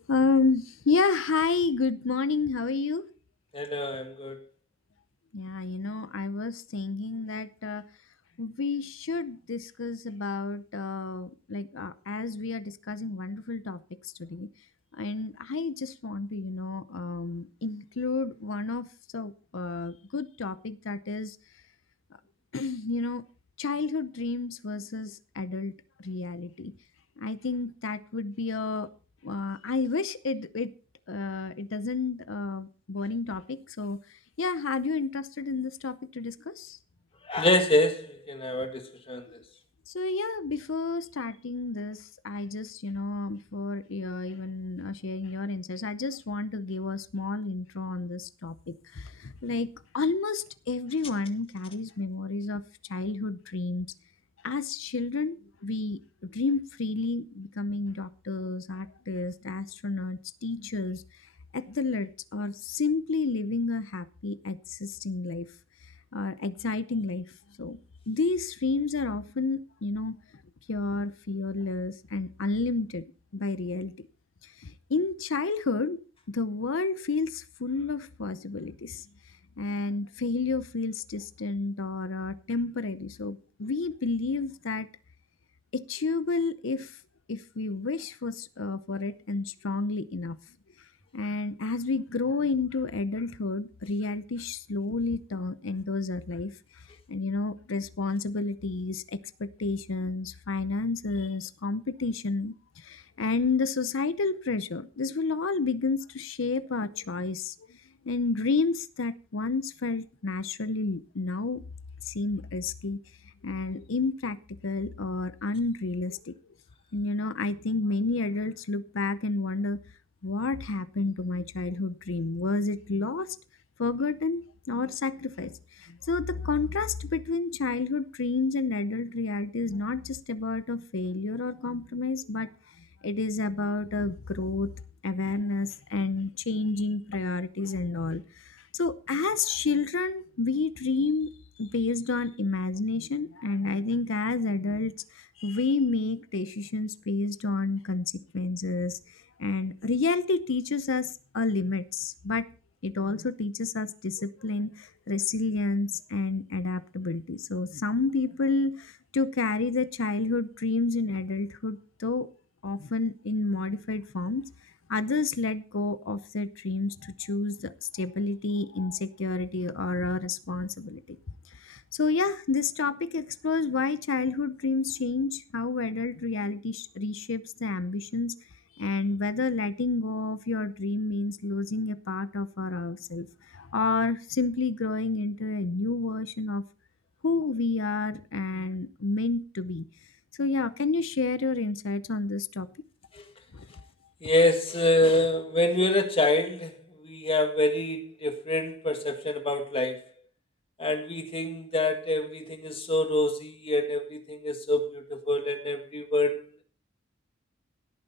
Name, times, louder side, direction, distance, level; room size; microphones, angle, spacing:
voice 1, 0.1-3.1 5.3-7.8 8.4-13.8 14.2-14.5 14.9-21.4 22.5-23.3 23.6-25.7 26.0-26.7 27.2-28.9 29.2-30.7 31.1-34.0 34.4-36.8 39.9-49.7 49.9-52.6 52.9-53.9 54.4-61.0 61.5-65.5 66.1-67.3 67.6-67.8 68.1-70.2 70.7-73.0 73.3-73.9 74.6-76.0 76.3-79.0 79.6-84.9 85.7-86.9 87.3-90.4 91.1-96.5 97.1-107.8 108.0-111.6 112.0-113.0 113.4-116.3 116.9-119.8 120.2-123.4 123.8-132.5 133.0-134.7 135.0-141.3 141.6-149.0 149.4-152.5 152.8-162.3 162.6-164.4 164.9-171.2 171.6-178.3 178.8-183.3 183.5-186.6 187.2-189.8 190.4-192.7 193.5-193.8, left 3 dB, 85° left, 0.7 m, -30 dB
voice 2, 3.5-4.4 37.3-39.4 193.1-193.2 194.2-200.0 200.8-206.6, left 1 dB, 30° left, 1.8 m, -26 dB
16.5 x 9.0 x 4.1 m
head